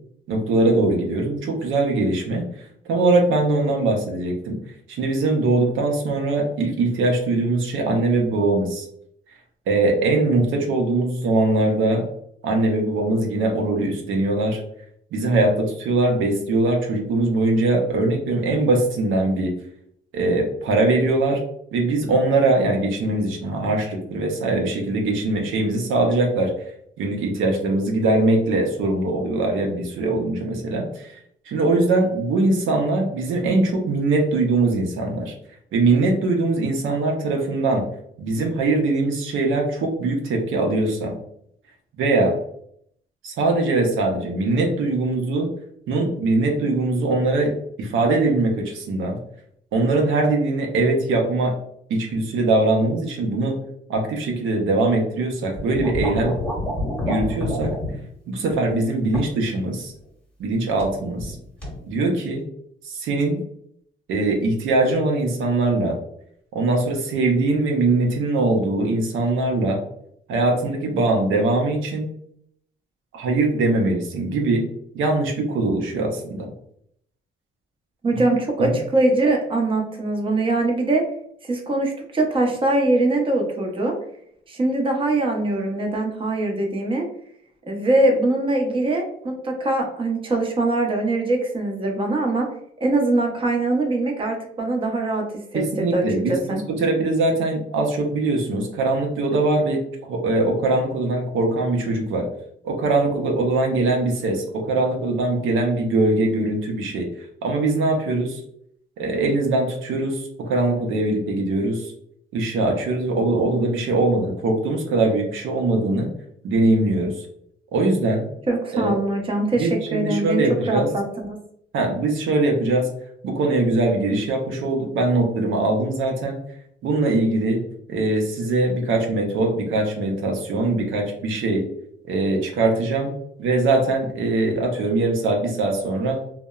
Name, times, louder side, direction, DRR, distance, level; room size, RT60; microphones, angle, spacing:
voice 1, 0.3-2.5 2.9-4.6 4.9-8.9 9.7-12.0 12.4-14.6 15.1-19.5 20.1-21.4 21.7-26.5 27.0-31.1 31.5-35.3 35.7-37.9 38.2-41.1 42.0-42.3 43.2-45.5 45.9-47.5 47.8-49.2 49.7-51.5 51.9-53.6 53.9-56.4 57.1-57.7 58.3-59.9 60.4-61.4 61.9-62.4 62.8-63.4 64.1-66.0 66.5-69.8 70.3-72.1 73.1-74.7 74.9-76.5 78.1-78.2 78.6-78.8 95.5-96.4 96.7-102.3 102.6-107.1 107.4-108.4 109.0-111.9 112.3-116.1 116.4-117.3 117.7-118.2 118.7-119.0 119.5-120.9 121.7-122.9 123.2-126.4 126.8-127.6 127.9-131.6 132.1-133.1 133.4-136.2, right 2 dB, 80° right, 2 dB, 0.6 m, -21 dB
sound 1, 55.6-58.0 58.5-58.7 59.1-59.4 60.8-61.3 61.6-61.8, left 1 dB, 5° left, 0.9 m, -27 dB
voice 2, 78.0-81.0 81.4-83.9 84.5-87.0 87.7-92.5 92.8-96.0 96.3-96.6 118.5-121.4, right 2 dB, 25° right, 1 dB, 0.6 m, -22 dB
2.7 x 2.0 x 2.2 m, 0.70 s
cardioid pair, 90°, 20 cm